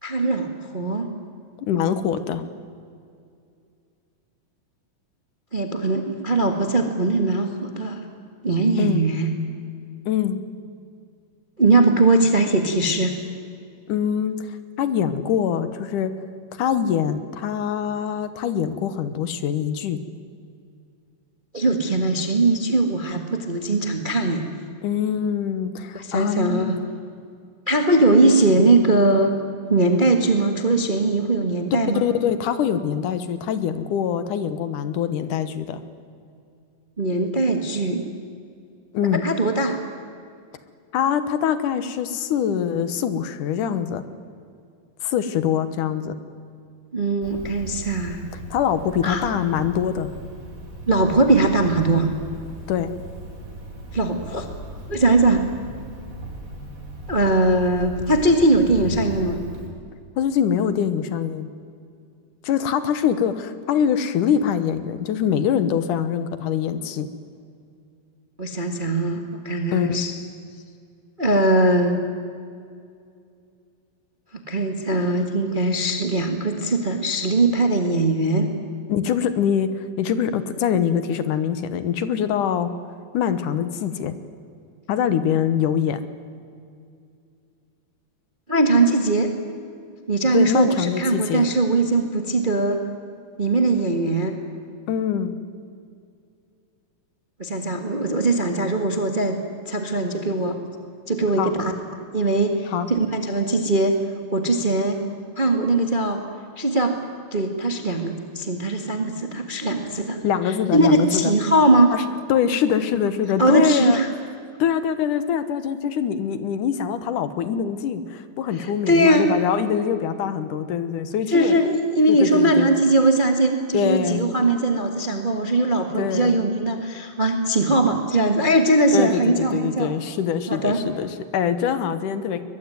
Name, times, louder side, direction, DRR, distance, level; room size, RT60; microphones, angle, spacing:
voice 1, 0.0-1.1 5.5-8.0 8.4-9.3 11.6-13.2 21.5-24.4 25.9-26.8 27.7-29.3 29.7-32.0 37.0-38.0 39.1-39.8 46.9-48.2 49.0-49.2 50.9-52.1 53.9-54.4 54.9-55.4 57.1-59.4 68.4-70.1 71.2-72.0 74.5-78.5 88.5-89.3 90.1-92.8 93.4-94.3 97.4-99.4 99.6-100.6 101.1-101.7 102.1-104.0 104.3-105.0 105.4-106.2 106.6-107.0 107.3-110.2 110.5-111.9 113.4-114.1 118.6-119.3 121.3-129.9 130.5-130.8, right 2 dB, 25° right, 5 dB, 1.2 m, -20 dB
voice 2, 1.6-2.4 8.8-9.0 10.1-10.4 13.9-14.4 14.8-16.1 16.6-20.0 24.8-26.7 32.0-35.8 38.9-39.3 40.9-44.0 45.0-46.1 48.5-50.1 52.7-52.9 60.2-61.5 62.4-67.1 69.7-70.1 78.9-79.7 80.0-82.7 83.1-84.1 84.9-86.0 90.3-91.5 94.9-95.3 101.4-101.5 102.7-102.9 110.2-111.3 111.9-112.0 112.3-114.0 114.6-121.5 122.1-122.7 123.7-124.2 126.0-126.4 128.9-132.4, left 8 dB, 75° left, 12 dB, 2.6 m, -23 dB
Cricket, 47.2-59.7, right 1 dB, 85° right, 6.3 m, -37 dB
22.5 x 21.5 x 9.3 m, 2.4 s
omnidirectional pair, 3.8 m